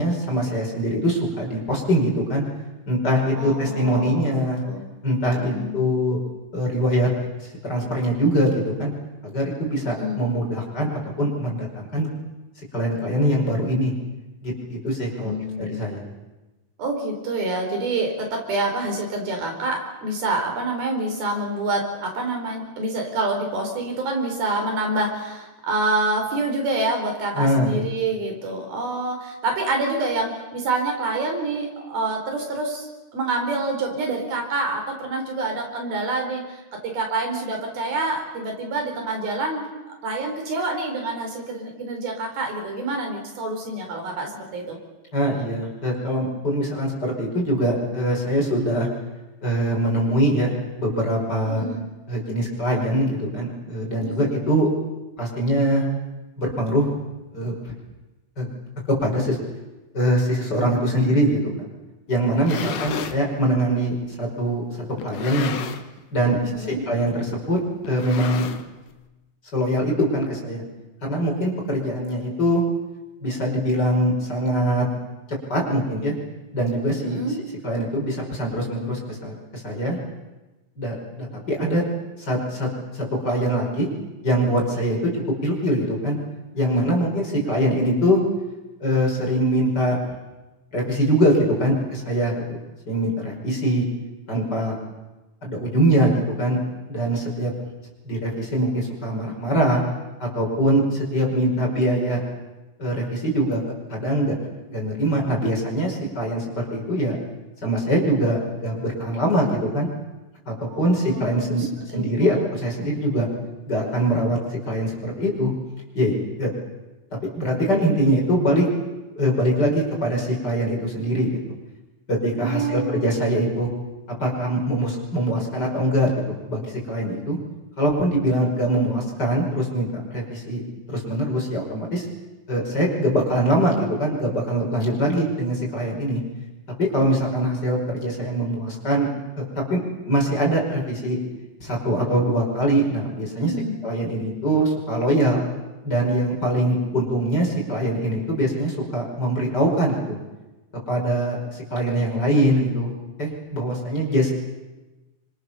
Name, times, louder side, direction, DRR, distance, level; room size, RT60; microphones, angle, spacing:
voice 1, 0.0-2.4 2.9-4.6 5.0-6.2 6.5-7.1 7.4-8.9 9.2-12.1 12.7-13.9 14.4-15.3 15.6-16.0 27.3-27.9 45.1-48.9 49.4-51.6 52.1-54.7 55.2-55.8 56.4-56.9 57.3-57.7 58.4-58.5 58.9-59.4 59.9-61.5 62.1-64.6 65.0-65.5 66.1-67.6 67.9-68.5 69.5-70.6 71.0-72.6 73.2-74.9 75.5-76.2 76.5-77.2 77.6-80.0 80.8-81.8 82.2-82.7 82.9-83.9 84.2-86.2 86.5-88.2 88.8-90.0 90.7-92.6 92.9-93.9 94.3-94.8 95.4-96.6 96.9-97.5 98.0-99.8 100.2-102.2 102.8-103.6 103.9-104.3 104.7-107.2 107.6-109.9 110.5-111.7 111.9-113.3 113.7-114.4 114.7-115.5 115.9-116.5 117.4-118.7 119.2-121.4 122.1-123.7 124.2-127.4 127.8-130.6 130.9-132.1 132.5-136.2 136.8-139.1 139.7-141.2 141.6-143.5 143.8-145.4 145.8-150.2 150.9-154.3, equal, 25° left, 0 dB, 5.6 m, -23 dB
voice 2, 3.3-4.3 4.6-4.9 5.4-5.7 9.8-10.2 15.1-15.9 16.8-32.9 33.1-39.7 40.0-44.8 51.4-51.8 54.0-54.3 62.3-62.8 66.5-66.8 77.0-77.4 110.7-112.4 122.4-123.1 143.4-143.7, right 2 dB, 80° right, 2 dB, 6.3 m, -27 dB
sound 1, 62.2-63.2 64.0-64.1 65.0-66.0 66.3-66.6 66.9-67.0 67.8-68.9, left 8 dB, 65° left, 2.8 m, -32 dB
29.0 x 25.0 x 7.0 m, 1.1 s
omnidirectional pair, 4.2 m